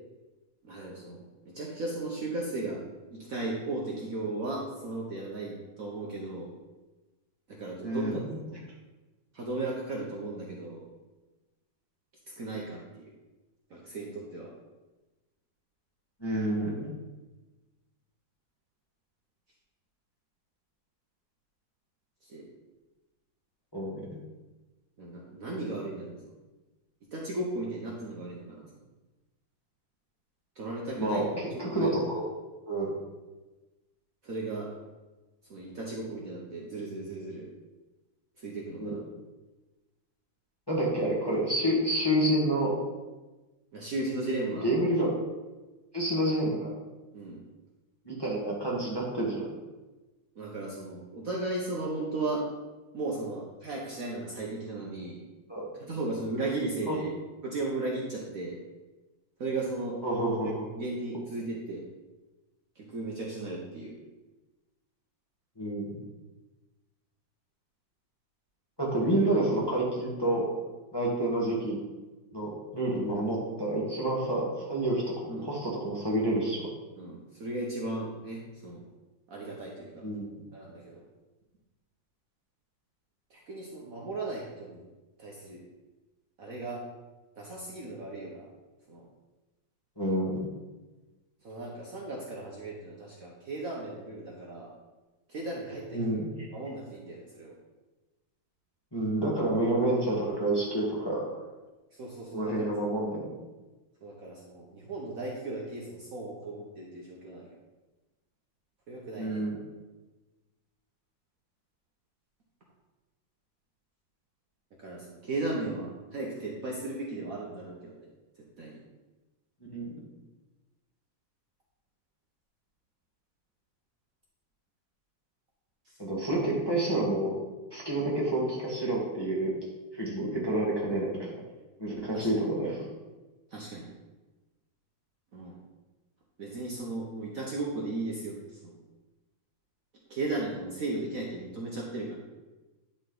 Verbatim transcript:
まあ、でもその、めちゃくちゃその就活生が行きたい大手企業はそんなことやらないと思うけど、だからどっかでうん。歯止めはかかると思うんだけど、きつくないかっていう、学生にとっては。うん。きて、そうね。な、な何が悪いんだろう、その、いたちごっこみたいになってるのが悪いのかな、その、取られたくないっまあ、結ていう、局のところ、うん。それが、その、いたちごっこみたいになって、ずるずるずるずるついていくのかな。うん。なんだっけ、あれ、これ、囚、囚人の、な囚人のジレンマ。ゲーム理論、囚人のジレンマか。うん。みたいな感じになってるじゃん。だから、その、お互い、その、本当は、もう、その、早くしないのが最適なのに、そう片方がその裏切るせいそうで、こっちがもう裏切っちゃって、それがその、そうそうそうそ無限に続いていって、結局めちゃくちゃになるっていう。う。うん。あと、みんながその解禁と内定の時期のルール守ったら一番さ、採用費とかもうん。コストとかも下げれるっしょ。うん。それが一番ね、その、ありがたいというか、うん。あれなんだけど、逆にその守らないことに対する、あれがなさすぎるのが悪いよな。その、うん。そのなんかさんがつから始めるっていうのは確か経団連のルールだから、経団連に入った企業うん。守んなくていいんだよね、それを。うん。だからアメガベンチャーとか外資系とか、そうそうそう。その辺がだから、守んないの。そうだからその、日本の大企業だけその損を被ってるっていう状況なのよ。これ良くないね。うん。だからその経団連は早く撤廃するべきではあるんだろうけどね、絶対に。うん。でもそれ撤廃したらもう、好きなだけ早期化しろっていうふうにも受け取られかねないから難しい確かに。とこだよね。確かに。うん。別にその、もういたちごっこでいいですよって、その、経団連がもう制御できないって認めちゃってるから。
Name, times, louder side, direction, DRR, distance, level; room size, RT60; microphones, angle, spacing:
voice 1, 0.6-2.8 3.1-6.5 7.5-8.6 9.3-10.8 12.4-13.1 13.7-14.5 22.2-22.5 25.0-26.3 27.1-28.7 30.6-31.4 31.7-32.0 34.2-34.7 35.5-37.5 38.4-39.0 43.7-44.7 47.1-47.4 50.3-52.4 52.9-55.2 55.8-57.1 57.4-58.6 59.4-60.0 60.7-61.8 62.8-63.9 75.3-75.5 77.0-78.8 79.3-80.1 80.5-81.0 83.3-84.8 85.2-85.6 86.4-86.8 87.4-88.4 88.9-89.1 91.4-94.7 95.3-96.2 96.5-97.5 101.9-102.7 104.0-107.6 108.9-109.4 114.8-118.1 118.6-118.8 125.8-125.9 132.1-132.5 133.5-133.9 135.3-135.6 136.4-138.4 138.6-138.8 140.1-142.1, right 2 dB, 55° right, -3 dB, 1.1 m, -36 dB
voice 2, 7.8-8.1 16.2-16.9 23.7-24.2 31.0-32.2 32.7-32.9 38.8-38.9 40.7-42.7 44.5-45.1 45.9-46.7 48.0-49.4 55.5-55.6 56.9-57.0 60.0-60.7 65.6-66.0 68.8-70.5 70.9-71.8 72.3-75.0 75.4-76.6 80.0-80.3 90.0-90.3 95.9-96.3 98.9-101.4 102.3-103.2 109.1-109.5 119.7-119.9 126.0-127.3 127.7-129.5 129.9-131.3 131.8-132.8, right 1 dB, 15° left, -5 dB, 1.2 m, -28 dB
10.5 x 4.0 x 3.8 m, 1.2 s
omnidirectional pair, 2.2 m